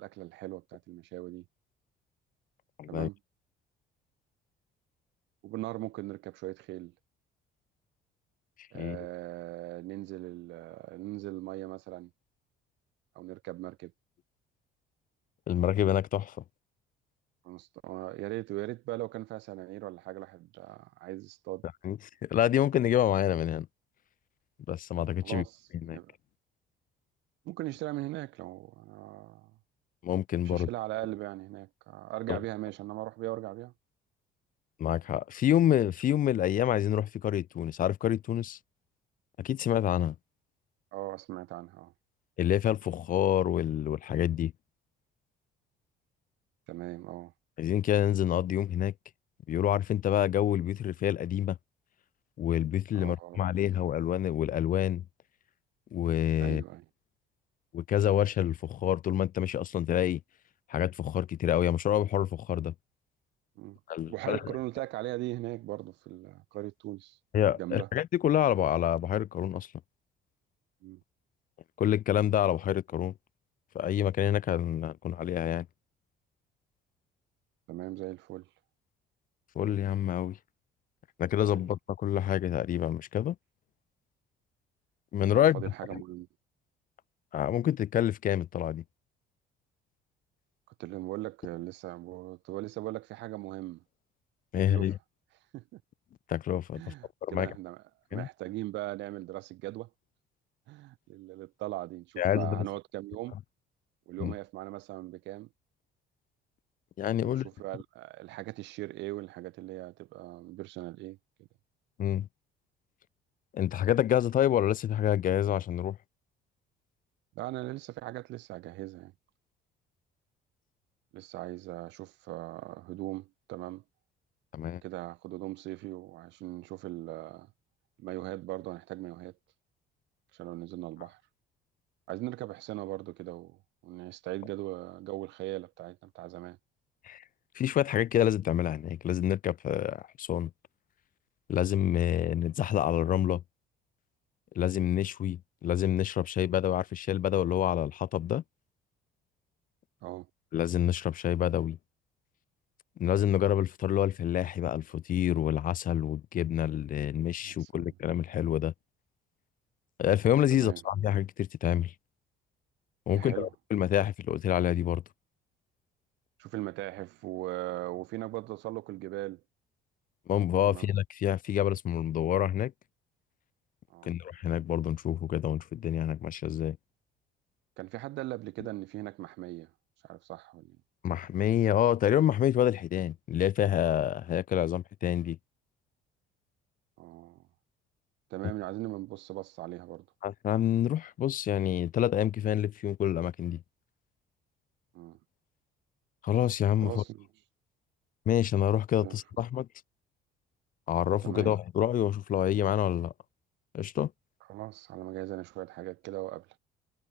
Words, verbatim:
الأكلة الحلوة بتاعة المشاوي دي. أيوة. تمام. وبالنهار ممكن نركب شوية خيل، خيل. آه ننزل ال- ننزل المية مثلا، أو نركب مركب. المراكب هناك تحفة. ونصط- يا ريت ويا ريت بقى لو كان فيها سنانير ولا حاجة، الواحد عايز يصطاد. يعني لا دي ممكن نجيبها معانا من هنا، بس ما اعتقدش بيكون خلاص نبقى هناك. ممكن نشتريها من هناك لو آه، ممكن مش برضه. هشيلها على قلب يعني هناك، آه، ارجع بيها ماشي، انما اروح بيها وارجع بيها. معاك حق. في يوم في يوم من الايام عايزين نروح في قرية تونس. عارف قرية تونس؟ اكيد سمعت عنها. اه سمعت عنها اه. اللي هي فيها الفخار وال... والحاجات دي. تمام اه. عايزين كده ننزل نقضي يوم هناك. بيقولوا عارف انت بقى جو البيوت الريفية القديمة، والبيوت اللي مرسوم اه عليها والالوان والالوان و... ايوه ايوه. وكذا ورشة للفخار. طول ما انت ماشي اصلا تلاقي حاجات فخار كتير قوي. مشهور قوي بحوار الفخار ده. مم. بحيرة البلد قارون اللي قلت لك عليها دي هناك برضو في ال- قرية تونس هي جنبها. الحاجات دي كلها على ب- على بحيرة قارون اصلا. مم. كل الكلام ده على بحيرة قارون. في اي مكان هناك هن- هنكون عليها يعني. تمام زي الفل. فل يا عم قوي. احنا كده طيب ظبطنا كل حاجة تقريبا، مش كده؟ من كده رأيك فاضل حاجة مهمة. آه، ممكن تتكلف كام الطلعة دي؟ كنت اللي بقول لك لسه كنت لسه بقول لك في حاجة مهمة. ايه هي؟ التكلفة. تكلفة بفكر كده معاك. احنا كام؟ محتاجين بقى نعمل دراسة جدوى لل- للطلعة دي، نشوف عايز بقى دراسة. هنقعد كام يوم، واليوم هيقف معانا مثلا بكام، يعني قول. ونشوف بقى ال- الحاجات الشير ايه والحاجات اللي هي هتبقى بيرسونال ايه كده. مم. انت حاجاتك جاهزة طيب ولا لسه في حاجات جاهزة عشان نروح؟ لا انا لسه في حاجات لسه هجهزها يعني. لسه عايز اشوف آه، هدوم. تمام. تمام. كده هاخد هدوم صيفي، وعشان نشوف ال- المايوهات برضه هنحتاج مايوهات عشان لو نزلنا البحر. عايزين نركب حصينة برضه كده و- ونستعيد جو جو الخيالة بتاعتنا بتاع زمان. في شوية حاجات كده لازم تعملها هناك. لازم نركب آه، حصان. لازم آه، نتزحلق على الرملة. لازم نشوي. لازم نشرب شاي بدوي. عارف الشاي البدوي اللي هو على الحطب ده؟ اه لازم نشرب شاي بدوي. لازم نجرب الفطار اللي هو الفلاحي بقى. الفطير والعسل والجبنة ال- المش وكل مثلا. الكلام الحلو ده. الفيوم لذيذة تمام. بصراحة، فيها حاجات كتير تتعمل. هي وممكن نبقى حلو. نشوف المتاحف اللي قلت لي عليها دي برضه. شوف المتاحف و... وفي هناك برضه تسلق الجبال. المهم اه في تمام. هناك في في جبل اسمه المدورة هناك. اه ممكن نروح هناك برضه نشوفه كده ونشوف الدنيا هناك ماشية ازاي. كان في حد قال لي قبل كده ان في هناك محمية، مش عارف صح ولا ايه. محمية اه تقريبا محمية وادي الحيتان اللي هي فيها هياكل عظام حيتان دي. اه تمام، عايزين نبقى نبص بص عليها برضه. احنا هنروح بص يعني تلات أيام كفاية نلف فيهم كل الأماكن دي. مم. خلاص يا عم فل. خلاص ماشي. ماشي أنا هروح كده تمام. أتصل بأحمد. أعرفه كده تمام. وأخد رأيه وأشوف لو هيجي معانا ولا لأ. قشطة. خلاص على ما اجهز انا شوية حاجات كده وقبل.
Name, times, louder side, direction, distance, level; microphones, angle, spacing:
voice 1, 0.0-1.4 2.9-3.2 5.4-6.9 8.7-12.1 13.1-13.9 17.4-21.6 25.2-25.6 25.9-26.1 27.4-29.5 30.4-33.7 40.9-41.9 46.7-47.3 52.9-53.5 56.4-56.8 63.6-63.8 64.1-67.2 67.6-67.9 70.8-71.0 77.7-78.5 81.5-81.7 85.3-86.3 90.8-93.8 94.5-94.9 95.5-95.8 96.7-97.8 98.1-99.9 100.7-103.4 104.1-105.5 107.2-111.2 117.3-119.1 121.1-123.8 124.8-127.5 128.0-129.3 130.3-131.2 132.1-136.6 150.0-150.3 157.4-157.8 160.5-160.8 163.1-163.5 166.4-169.4 170.6-170.9 173.9-174.1 177.8-179.7 180.0-180.8 187.0-187.4 188.3-190.1 194.9-195.2 196.8-197.3 199.0-199.2 201.2-201.5 204.5-206.5, right 18 dB, 75° right, 1.2 m, -39 dB
voice 2, 2.8-3.1 8.7-9.0 15.5-16.4 21.8-23.7 24.7-25.4 25.9-26.0 30.0-30.7 32.3-32.4 34.8-38.6 39.4-40.1 42.4-44.5 47.6-48.9 49.5-51.6 52.4-55.0 55.9-56.6 57.7-60.2 60.7-62.7 63.9-64.5 67.3-69.7 71.8-73.1 73.7-75.7 79.6-80.4 81.2-83.4 85.1-85.6 85.9-86.0 87.3-88.8 94.5-95.0 96.3-96.9 97.2-97.5 98.1-98.3 102.2-102.6 104.2-104.3 107.0-107.5 112.0-112.3 113.5-116.0 124.5-124.8 137.0-137.2 137.6-140.5 141.5-143.4 144.6-148.4 150.5-151.8 153.0-158.7 160.0-161.9 163.1-165.0 170.3-172.7 174.0-176.8 181.0-185.4 190.2-193.6 196.2-197.0 198.3-199.7 200.9-203.1 203.7-204.1, left 11 dB, 50° left, 0.6 m, -27 dB
cardioid pair, 100°, 18 cm